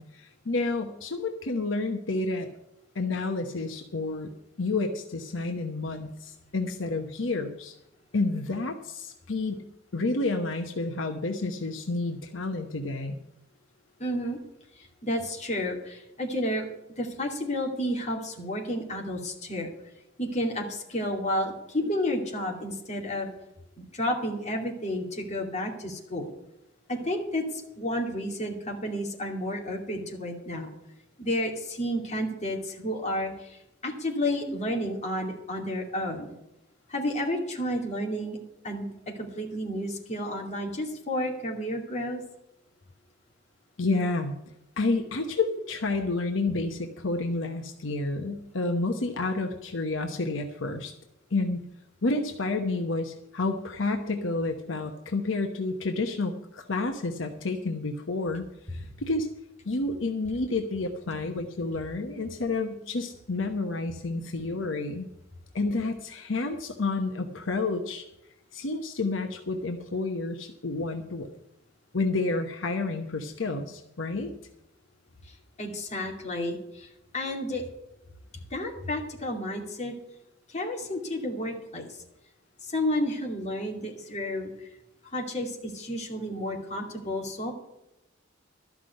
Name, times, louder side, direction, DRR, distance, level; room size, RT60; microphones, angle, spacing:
voice 1, 0.0-2.5 2.9-4.3 4.6-7.7 8.1-9.6 9.9-13.2 43.8-44.3 44.8-50.9 51.3-51.6 52.0-59.3 59.6-65.1 65.5-68.0 68.5-71.3 71.9-74.3, left 3 dB, 75° left, 5 dB, 1.0 m, -30 dB
voice 2, 14.0-14.4 15.0-16.7 17.0-19.7 20.2-23.3 23.8-26.3 26.9-30.7 31.2-36.3 36.9-38.4 38.6-42.2 75.6-76.9 77.1-77.6 78.5-79.9 80.5-82.0 82.6-84.5 85.1-87.5, left 1 dB, 35° left, 0 dB, 2.6 m, -31 dB
13.0 x 6.0 x 9.5 m, 0.87 s
head